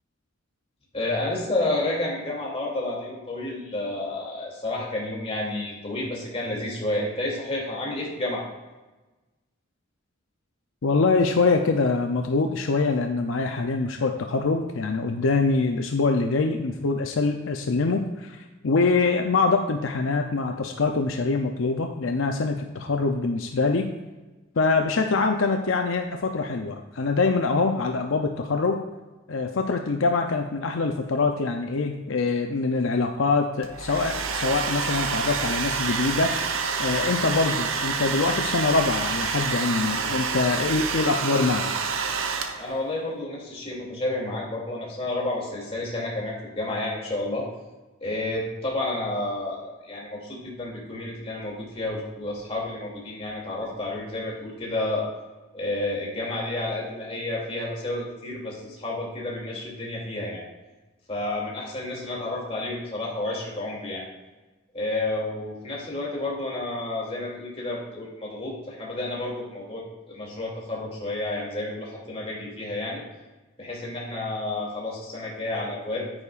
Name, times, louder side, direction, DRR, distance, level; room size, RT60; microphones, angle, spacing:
voice 1, 0.9-8.4 42.6-47.5 48.0-55.0 55.5-60.4 61.1-64.0 64.7-73.0 73.6-76.1, left 2 dB, 30° left, -3 dB, 2.6 m, -30 dB
voice 2, 10.8-18.4 18.6-23.9 24.6-28.8 29.3-36.4 36.8-41.7, left 3 dB, 75° left, 5 dB, 0.6 m, -24 dB
Domestic sounds home sounds, 33.6-42.8, right 5 dB, 85° right, 0.9 m, -28 dB
9.8 x 9.3 x 2.5 m, 1.2 s
head